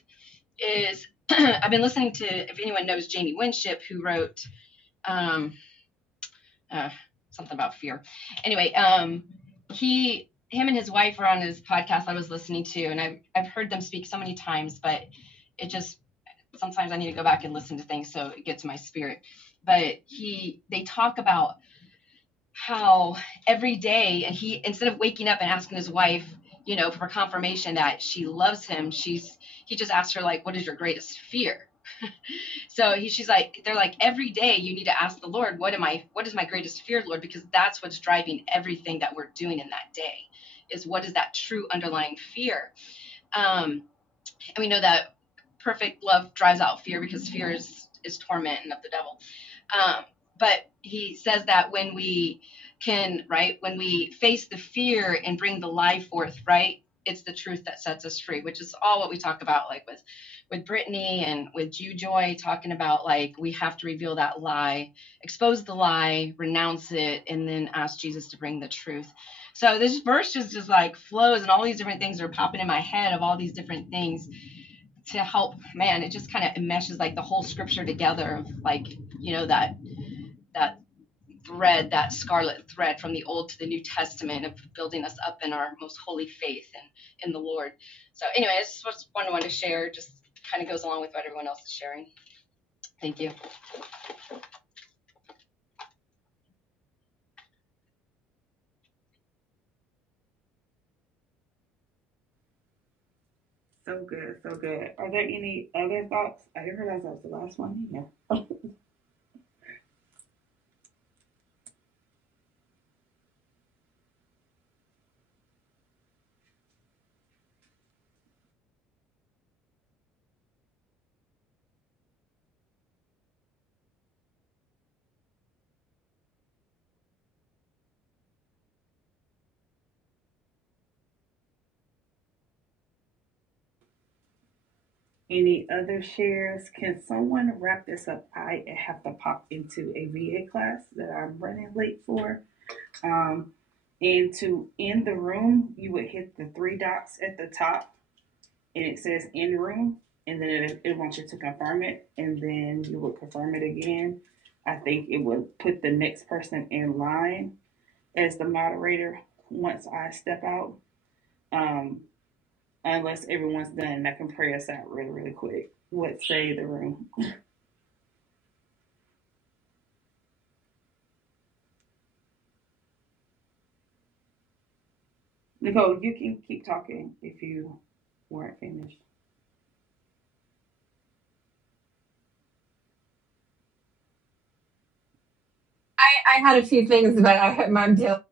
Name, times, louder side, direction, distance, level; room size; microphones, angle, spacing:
voice 1, 0.2-4.5 5.0-5.7 6.7-7.0 7.4-9.2 9.7-10.2 10.5-15.3 15.6-15.9 16.6-21.5 22.5-26.4 26.7-31.6 31.8-43.8 44.4-45.0 45.6-50.0 50.4-56.7 57.1-74.8 75.1-80.7 81.4-90.0 90.4-92.0 93.0-94.4, left 3 dB, 25° left, 0.8 m, -27 dB
voice 2, 103.9-108.0 108.3-108.4 109.6-109.8 135.3-142.4 142.7-143.5 144.0-147.8 148.7-149.9 150.3-154.2 154.7-157.5 158.1-159.2 159.5-160.7 161.5-162.0 162.8-165.6 165.9-167.4 175.6-177.8 178.3-178.9, right 7 dB, 60° right, 1.3 m, -29 dB
voice 3, 186.0-188.1, right 4 dB, 25° right, 0.6 m, -18 dB
3.6 x 2.5 x 3.5 m
cardioid pair, 135°, 4 cm